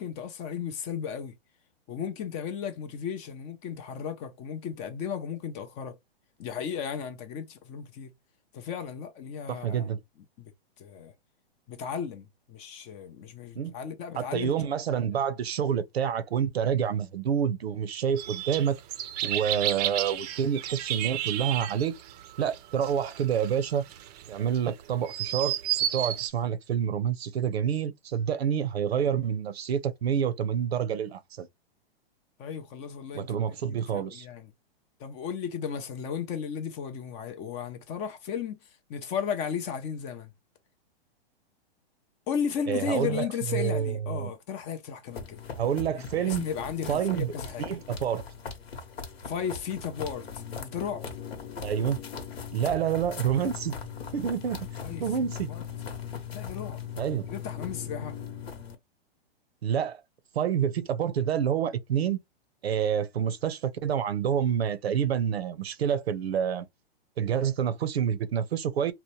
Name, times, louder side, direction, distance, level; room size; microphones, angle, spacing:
voice 1, 0.0-1.3 1.9-6.0 6.4-8.1 8.5-9.9 10.4-10.5 10.8-11.1 11.7-14.5 32.4-34.5 35.0-40.3 42.3-45.4 45.9-47.8 49.2-51.1 54.8-55.0 55.5-55.6 56.3-56.8 57.3-58.2, left 7 dB, 20° left, 0.4 m, -35 dB
voice 2, 9.5-10.0 13.6-13.7 14.2-18.8 19.2-22.0 22.4-23.8 24.3-25.5 25.9-31.5 33.1-34.3 42.7-44.3 45.5-46.4 46.9-47.3 47.6-48.2 51.6-52.0 52.5-53.7 54.1-54.7 55.0-55.5 57.0-57.3 59.6-60.0 60.3-62.2 62.6-66.7 67.2-68.9, right 8 dB, 85° right, 0.6 m, -28 dB
sound 1, 18.2-26.3, right 12 dB, 40° right, 0.5 m, -32 dB
sound 2, 45.1-58.8, left 7 dB, 75° left, 1.1 m, -39 dB
2.8 x 2.1 x 2.9 m
hypercardioid pair, 130°, 31 cm